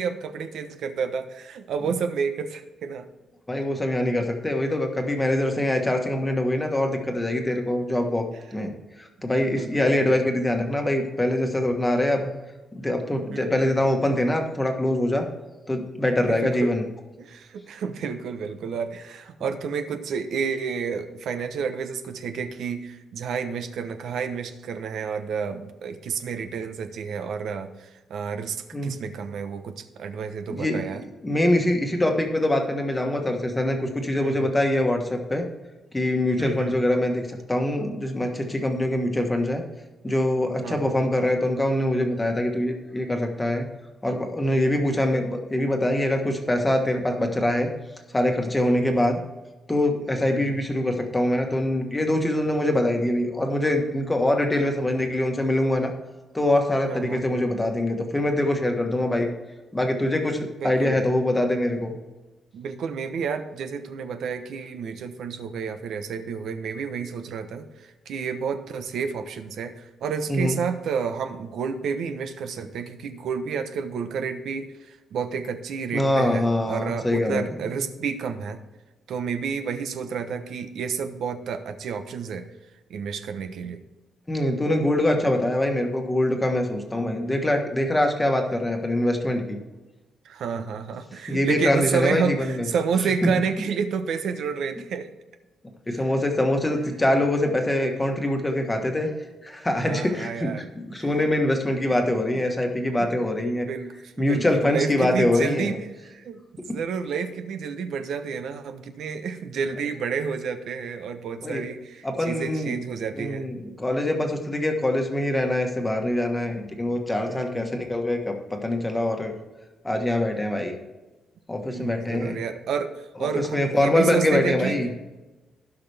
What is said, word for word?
अब कपड़े चेंज करता था, अब वो सब नहीं कर सकते ना। भाई वो सब यहाँ नहीं कर सकते, वही तो कभी मैनेजर से या एच आर से कंप्लेंट हो गई ना तो और दिक्कत हो जाएगी तेरे को जॉब वॉब में। तो भाई इस ये वाली एडवाइस मेरी ध्यान रखना भाई, पहले जैसा तो ना रहे अब। अब तो ज- पहले जितना ओपन थे ना, अब थोड़ा क्लोज हो जा तो बेटर रहेगा बिल्कुल जीवन। बिल्कुल बिल्कुल। और और तुम्हें कुछ फाइनेंशियल एडवाइसेस कुछ है क्या कि जहाँ इन्वेस्ट करना, कहाँ इन्वेस्ट करना है, और अ, किस में रिटर्न्स अच्छी है, और रिस्क किस हम्म। में कम है, वो कुछ एडवाइस है तो ये बता यार। मेन इसी इसी टॉपिक पे तो बात करने में जाऊंगा सर से। सर ने कुछ कुछ चीज़ें मुझे बताई है व्हाट्सएप पे कि म्यूचुअल फंड्स हम्म। वगैरह मैं देख सकता हूँ जिसमें अच्छी अच्छी कंपनियों के म्यूचुअल फंड्स हैं जो अच्छा हाँ। परफॉर्म कर रहे हैं, तो उनका उन्होंने मुझे बताया था कि तू ये ये कर सकता है। और उन्होंने ये भी पूछा, मैं ये भी बताया कि अगर कुछ पैसा तेरे पास बच रहा है सारे खर्चे होने के बाद, तो एस आई पी भी शुरू कर सकता हूँ मैं। तो उन- ये दो चीज़ उन्होंने मुझे बताई थी अभी, और मुझे इनको और डिटेल में समझने के लिए उनसे मिलूंगा ना, तो और सारे हाँ तरीके हाँ। से मुझे बता देंगे, तो फिर मैं तेरे को शेयर कर दूंगा भाई। बाकी तुझे कुछ आइडिया बिल्कुल है तो वो बता दे मेरे को। बिल्कुल। मैं भी यार, जैसे तुमने बताया कि म्यूचुअल फंड्स हो गए या फिर एस आई पी हो गई, मैं भी वही सोच रहा था कि ये बहुत सेफ ऑप्शंस है। और इसके हम्म। साथ अ, हम गोल्ड पे भी इन्वेस्ट कर सकते हैं, क्योंकि गोल्ड भी आजकल, गोल्ड का रेट भी बहुत एक अच्छी रेट पे हाँ है, और हाँ, अ, सही कह उतना रहा है। रिस्क भी कम है। तो मैं भी वही सोच रहा था कि ये सब बहुत अच्छे ऑप्शंस है इन्वेस्ट करने के लिए। नहीं, तूने गोल्ड का अच्छा बताया भाई मेरे को। गोल्ड का मैं सोचता हूँ भाई, देख ला, देख रहा आज क्या बात कर रहे हैं अपन इन्वेस्टमेंट की। हाँ हाँ हाँ। ये भी एक लेकिन उस ट्रांजिशन है समय भाई हम जीवन में। समोसे खाने के लिए तो पैसे जोड़ रहे थे। ये समोसे समोसे तो चार लोगों से पैसे कंट्रीब्यूट करके खाते थे। आज हाँ हाँ यार। सोने में इन्वेस्टमेंट की बातें हो रही हैं, एस आई पी की बातें हो रही हैं, बिल्कुल म्यूचुअल बिल्कुल। फंड्स की लाइफ कितनी बातें हो रही जल्दी, हैं। जरूर लाइफ कितनी जल्दी बढ़ जाती है ना, हम कितने जल्दी बड़े हो जाते हैं और बहुत वही सारी अपन चीजें चेंज हो जाती है। कॉलेज अपन सोचते थे कि कॉलेज में ही रहना है, इससे बाहर नहीं जाना है, लेकिन वो चार साल कैसे निकल गए कब पता नहीं चला। और आज यहाँ बैठे हैं भाई, ऑफिस में बैठे हैं। जरूर यार। और और ऑफिस में हम ये फॉर्मल भी पहन के सोचते बैठे थे हैं कि, भाई।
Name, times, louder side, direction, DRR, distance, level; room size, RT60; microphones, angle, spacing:
voice 1, 0.0-3.1 5.7-5.9 8.6-8.7 9.2-10.3 13.3-13.8 16.3-16.8 17.2-31.0 34.2-34.4 36.4-36.7 40.6-41.0 48.7-48.9 50.3-50.6 56.9-57.4 60.6-61.0 62.5-78.6 79.1-82.4 82.9-83.8 90.2-95.1 95.9-96.0 99.9-100.7 101.0-101.1 103.7-106.4 106.7-113.5 117.3-117.8 121.7-124.8, right 6 dB, 70° right, 8 dB, 1.0 m, -30 dB
voice 2, 3.5-8.7 9.0-12.3 12.7-15.3 15.7-16.8 28.7-29.0 30.5-30.8 31.2-35.5 35.9-39.6 40.0-43.7 44.0-47.7 48.1-49.2 49.7-55.9 56.3-59.3 59.7-62.0 70.3-70.6 75.9-77.6 84.3-89.6 91.3-92.7 93.2-93.3 95.9-99.1 99.4-103.6 104.2-105.8 111.4-111.7 112.0-112.7 113.1-119.3 119.8-120.7 121.5-122.4 123.3-124.9, left 1 dB, 10° left, 3 dB, 1.4 m, -24 dB
16.5 x 5.9 x 3.5 m, 1.1 s
wide cardioid pair, 170°, 0 cm